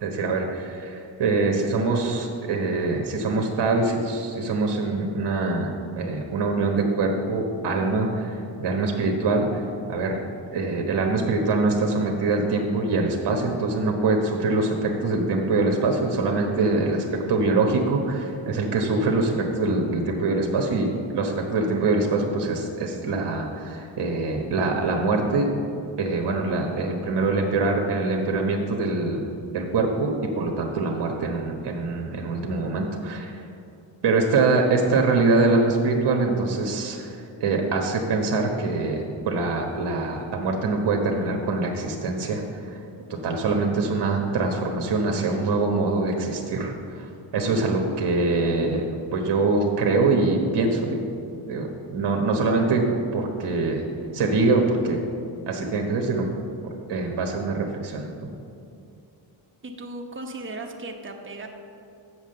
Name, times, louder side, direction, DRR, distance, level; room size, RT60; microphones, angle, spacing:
voice 1, 0.0-10.2 10.5-25.5 26.0-29.2 29.5-33.3 34.0-42.8 43.2-47.0 47.3-48.8 49.1-51.0 51.4-53.8 54.1-55.0 55.5-56.3 56.9-58.3, right 3 dB, 55° right, 2 dB, 1.2 m, -24 dB
voice 2, 59.6-61.5, right 2 dB, 25° right, 2 dB, 1.1 m, -36 dB
7.2 x 6.2 x 6.6 m, 2.6 s
cardioid pair, 75°, 50 cm